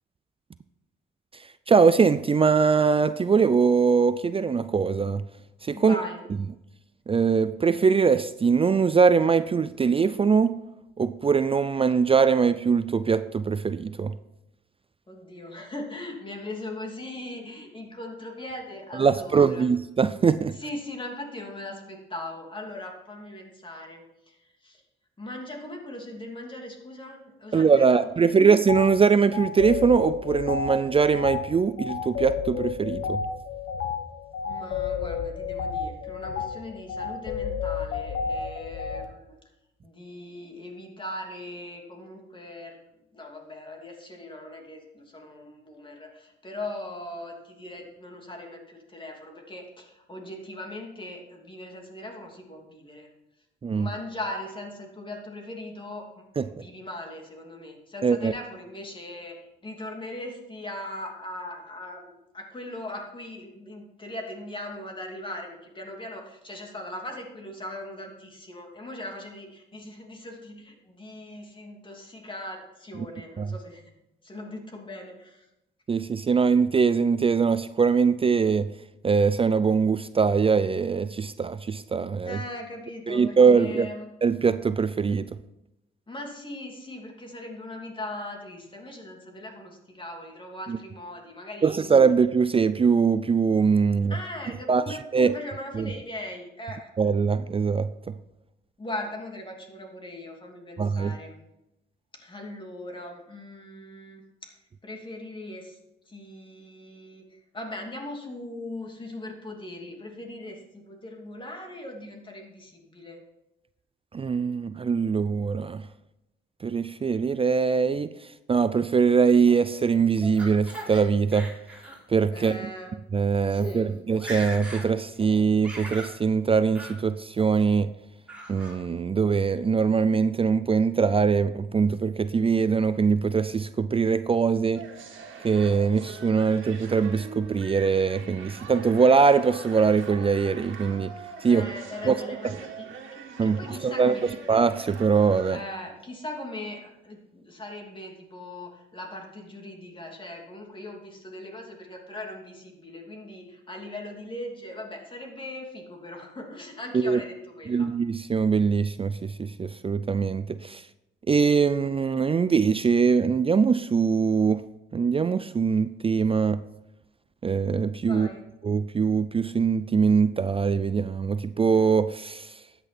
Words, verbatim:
Ciao, senti, ma ti volevo chiedere una cosa. Secondo Vai. te, eh, preferiresti non usare mai più il telefono oppure non mangiare mai più il tuo piatto preferito? Oddio, mi hai preso così in contropiede. Alla Allora, sprovvista. sì, sì, no, infatti non me l'aspettavo. Allora, fammi pensare. Mangia, com'è quello se- del mangiare, scusa? Usare il Allora, telefono? preferiresti non usare mai più il telefono oppure non mangiare mai più il tuo piatto preferito? Ma guarda, ti devo dire, per una questione di salute mentale, ehm, di evitare comunque, no, vabbè, radiazioni no, non è che sono un boomer, però ti direi non usare mai più il telefono, perché oggettivamente vivere senza telefono si può vivere. Mm. Mangiare senza il tuo piatto preferito, mm, vivi male, secondo me. Senza Eh, telefono invece ritorneresti a, a- a- a quello a cui in teoria tendiamo ad arrivare, perché piano piano, cioè c'è stata la fase in cui lo usavamo tantissimo e ora c'è la fase di, di, di, solti- disintossicazione, non so se, se l'ho detto bene. Sì, sì, sì, no, inteso, inteso, no, sicuramente eh, sei una buongustaia e ci sta, ci sta. eh, Il Eh, capito, preferito è il, pia- perché... è il piatto preferito. Ma sì, sì, perché sarebbe una vita triste. Invece senza telefono sti cavoli, trovo altri modi, magari... Forse sarebbe più, sì, più, più, mm, più Eh, capi- come, come facevano facile alla fine e i miei. Eh. bella, esatto. Guarda, mo te ne faccio una pure io, fammi Vai. pensare. Allora, mm, preferiresti... Vabbè, andiamo su, sui superpoteri. Preferiresti poter volare o diventare invisibile? Mm, allora, preferirei... No, preferirei essere invisibile tutta la vita, perché, Eh, eh, sì. perché cioè, potresti, potresti entrare in situazioni mm, dove normalmente non puoi entrare, appunto perché ti vedono, quindi potresti scoprire cose che nessuno altro potrebbe scoprire. Quindi sì, tanto volare posso volare con gli aerei, quindi sì, io Eh, hai posso, ragione, questo ti... E non poi posso chissà andare allo come... spazio, però vabbè. Eh, chissà come eh, sarebbe tipo la parte giuridica, cioè comunque io ho visto delle cose perché però ero invisibile, quindi a livello di legge, vabbè, sarebbe figo però, anche io Sì, avrei detto quella. bellissimo, bellissimo, sì, sì, sì, assolutamente. E mm, invece andiamo su, andiamo su un tema eh, più, Vai. più, più sentimentale, vediamo, tipo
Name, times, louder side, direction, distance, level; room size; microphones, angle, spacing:
voice 1, 1.7-5.2 5.6-6.0 7.1-10.6 11.0-14.1 19.0-20.6 27.5-33.2 53.6-53.9 56.4-56.5 58.0-58.3 73.0-73.1 73.4-73.5 75.9-78.7 79.0-82.4 83.1-83.9 84.2-85.3 90.7-90.8 91.6-94.1 94.7-95.3 95.7-95.9 97.0-98.1 100.8-101.1 114.1-115.8 116.6-118.1 118.5-121.5 122.1-122.7 123.1-127.9 128.5-134.9 135.4-141.1 141.4-141.7 142.0-142.6 143.4-144.1 144.5-145.6 156.9-157.2 157.7-160.8 161.3-164.6 164.9-166.6 167.4-168.3 168.6-172.5, right 5 dB, 30° right, 0.5 m, -22 dB
voice 2, 5.7-6.2 15.1-19.6 20.5-24.4 24.6-24.8 25.2-28.4 34.4-39.4 39.8-42.8 43.1-53.1 53.7-59.4 59.6-73.9 74.2-75.5 82.2-84.1 86.1-91.8 94.1-96.9 98.8-101.4 102.1-104.5 104.8-105.8 106.1-107.2 107.5-113.2 122.3-122.9 123.5-123.9 141.4-144.4 145.5-157.9 168.1-168.5, left 1 dB, 25° left, 2.9 m, -39 dB
sound 1, 28.7-28.9 29.3-39.1, left 6 dB, 80° left, 1.3 m, -31 dB
Laughter, 119.5-121.0 121.3-122.0 122.4-122.5 123.2-123.3 123.5-123.8 124.1-124.9 125.2-126.1 126.7-127.0 127.4-127.8 128.3-128.8, right 1 dB, 5° right, 4.9 m, -39 dB
sound 2, 134.7-145.6, right 6 dB, 75° right, 2.0 m, -43 dB
13.0 x 9.1 x 4.3 m
cardioid pair, 90°, 20 cm